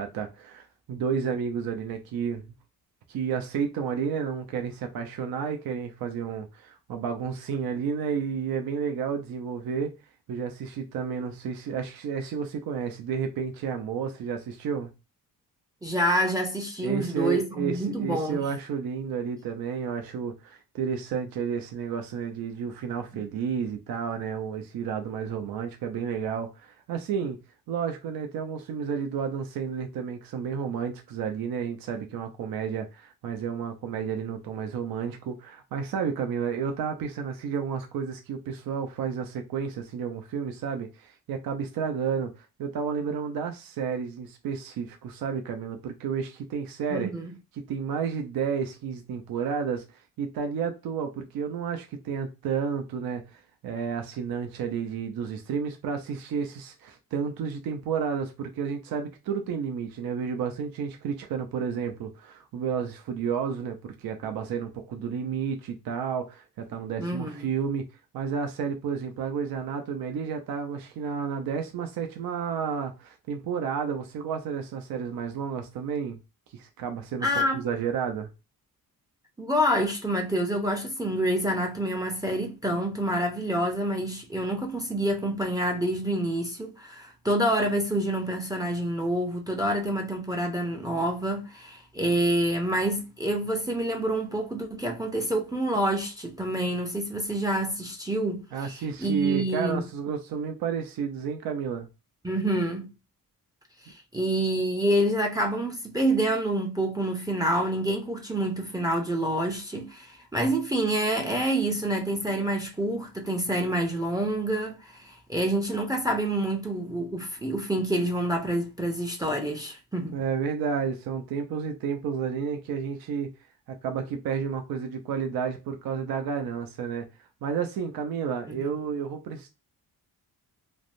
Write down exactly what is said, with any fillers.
Tá? Dois amigos ali, né, que, que aceitam ali, né, não querem se apaixonar e querem fazer um, uma baguncinha ali, né, e é bem legal desenvolver. Eu já assisti também, não sei se, acho que é se você conhece, De Repente é Amor, você já assistiu? Já, já assisti os dois, Esse, são esse, muito esse eu bons. acho lindo ali também, eu acho interessante ali esse negócio, né, de, de um final feliz e tal, né, o- esse lado mais romântico, é bem legal. Assim, lógico, né, tem alguns filmes ali do Adam Sandler também que são bem românticos ali, né, a gente sabe que é uma comédia, mas é uma comédia ali no tom mais romântico. Mas sabe, Camila, eu tava pensando assim de algumas coisas que o pessoal faz na sequência, assim, de algum filme, sabe, e acaba estragando. Eu tava lembrando das séries em específico, sabe, Camila? Porque eu acho que tem série Uhum. que tem mais de dez, quinze temporadas e tá ali à toa, porque eu não acho que tenha tanto, né, é, assinante ali de, dos streams para assistir esses tantos de temporadas, porque a gente sabe que tudo tem limite, né? Eu vejo bastante gente criticando, por exemplo, o Velozes e Furiosos, né, porque acaba saindo um pouco do limite e tal, já tá no décimo Uhum. filme, mas a série, por exemplo, a Grey's Anatomy ali já tá, acho que na, na décima sétima temporada. Você gosta dessas séries mais longas também? Que acaba sendo um pouco Ah, exagerada? gosto, Matheus. Eu gosto sim. Grey's Anatomy é uma série tanto maravilhosa, mas eu nunca consegui acompanhar desde o início. Toda hora vai surgindo um personagem novo, toda hora tem uma temporada nova. É, mas eu- você me lembrou um pouco do que aconteceu com Lost também. Não sei se você já assistiu. Assisti, cara, E, nossos gostos são bem parecidos, hein, Camila? uhum. E eles acabam se perdendo um pouco no final. Ninguém curte muito o final de Lost. Mas enfim, é, é isso, né? Tem série mais curta, tem série mais longa. E a gente nunca sabe muito o, o, fi- o fim que eles vão dar para as histórias. É verdade, são tempos e tempos ali, né, que a gente acaba que perde uma coisa de qualidade por causa da ganância, né? Mas assim, Camila, eu, eu vou precisar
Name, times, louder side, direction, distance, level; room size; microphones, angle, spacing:
voice 1, 0.0-2.4 3.1-9.9 10.3-14.9 16.8-27.4 27.7-47.1 47.5-67.8 68.1-76.2 76.5-78.3 98.5-101.9 120.1-123.3 123.7-127.1 127.4-129.5, right 6 dB, 70° right, 0.6 m, -31 dB
voice 2, 15.8-18.4 46.9-47.3 67.0-67.5 77.2-77.6 79.4-99.8 102.2-102.9 103.8-120.2 128.5-128.6, right 1 dB, 10° right, 0.5 m, -27 dB
3.3 x 2.1 x 2.5 m
cardioid pair, 105°, 37 cm